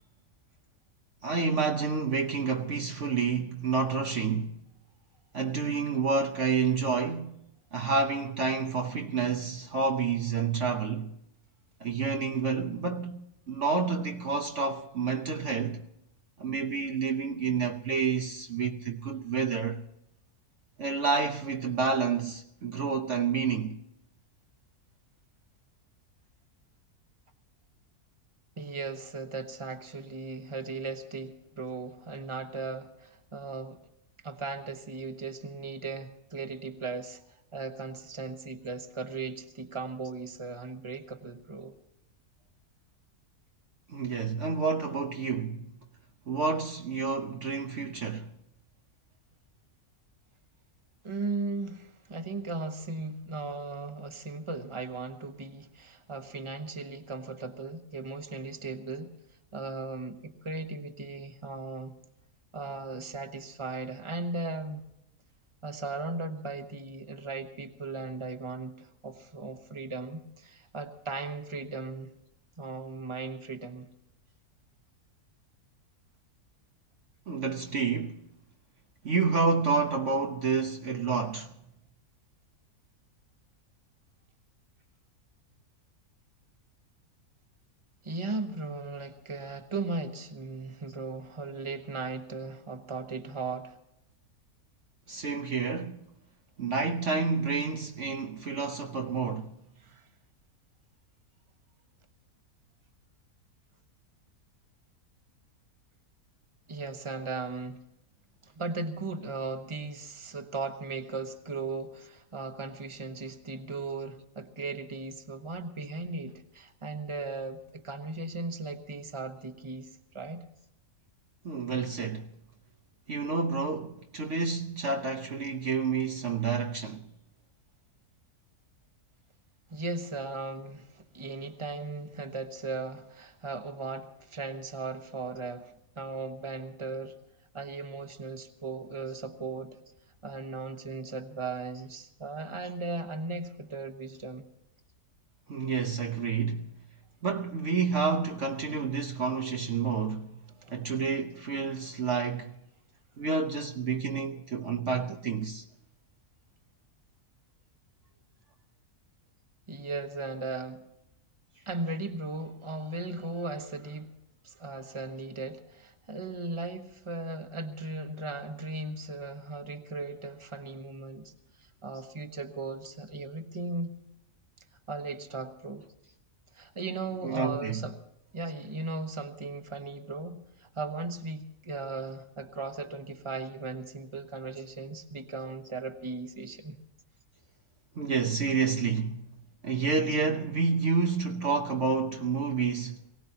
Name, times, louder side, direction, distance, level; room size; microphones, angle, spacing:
voice 1, 1.2-4.6 5.3-7.4 7.7-11.1 11.8-15.8 16.4-19.8 20.8-23.8 43.9-45.7 46.3-48.3 77.3-78.2 79.0-81.5 95.1-96.0 96.6-99.5 121.4-122.3 123.1-127.0 145.5-146.7 147.2-150.3 150.7-152.6 153.2-155.6 177.2-177.8 187.9-189.3 189.6-193.0, right 5 dB, 55° right, 1.2 m, -29 dB
voice 2, 28.6-33.8 34.2-37.2 37.5-41.7 51.0-59.1 59.5-61.9 62.5-64.8 65.6-72.1 72.6-73.9 88.0-93.8 99.8-100.0 106.7-107.8 108.4-119.9 120.1-120.5 129.7-137.1 137.5-139.8 140.2-144.4 150.6-150.8 159.7-160.8 161.7-164.1 164.4-171.3 171.6-174.0 174.9-175.9 176.5-178.0 178.3-186.8, right 3 dB, 20° right, 1.2 m, -37 dB
23.0 x 18.0 x 2.8 m
omnidirectional pair, 1.6 m